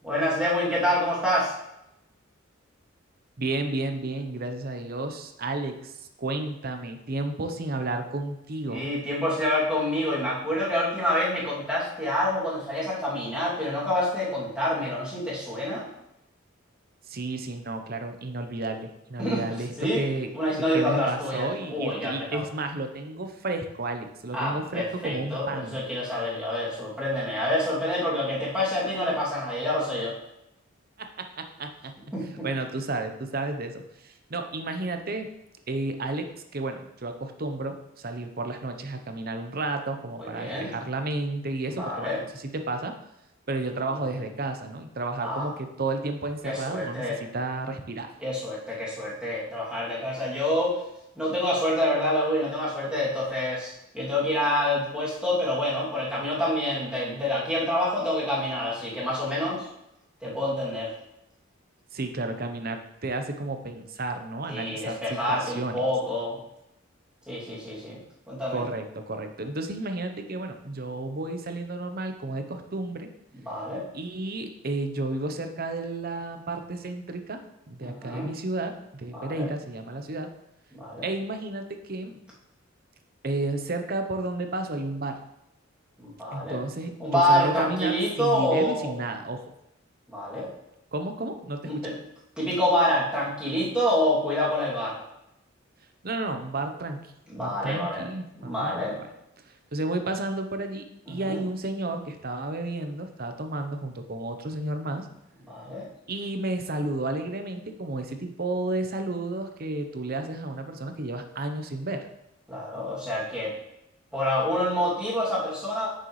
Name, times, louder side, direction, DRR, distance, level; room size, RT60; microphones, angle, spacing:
voice 1, 0.0-1.5 8.7-15.9 19.2-19.4 19.8-20.1 20.3-22.4 24.3-30.2 32.1-32.5 40.2-40.7 41.8-42.2 43.9-44.0 45.2-45.5 46.4-47.2 48.2-50.8 51.2-59.7 60.2-61.0 64.5-66.4 67.3-68.0 68.3-68.7 73.5-73.8 77.8-78.3 79.1-79.5 80.7-81.1 86.0-86.6 87.0-89.0 90.1-90.5 91.6-91.9 92.4-95.0 97.3-98.1 98.4-99.0 101.1-101.4 105.5-105.8 112.5-113.5 114.1-115.9, left 1 dB, 5° right, -7 dB, 2.6 m, -27 dB
voice 2, 3.4-5.9 6.2-8.9 17.1-20.3 20.7-25.7 31.0-31.9 32.4-35.3 35.7-42.2 42.5-42.9 43.5-47.0 47.3-48.1 61.9-65.8 68.5-73.1 73.9-77.4 77.7-80.3 81.0-82.2 83.2-85.2 86.3-89.4 90.9-91.9 96.0-97.0 97.4-98.8 99.7-105.1 106.1-112.1, right 2 dB, 45° right, 7 dB, 0.8 m, -32 dB
9.1 x 6.5 x 3.2 m, 0.83 s
head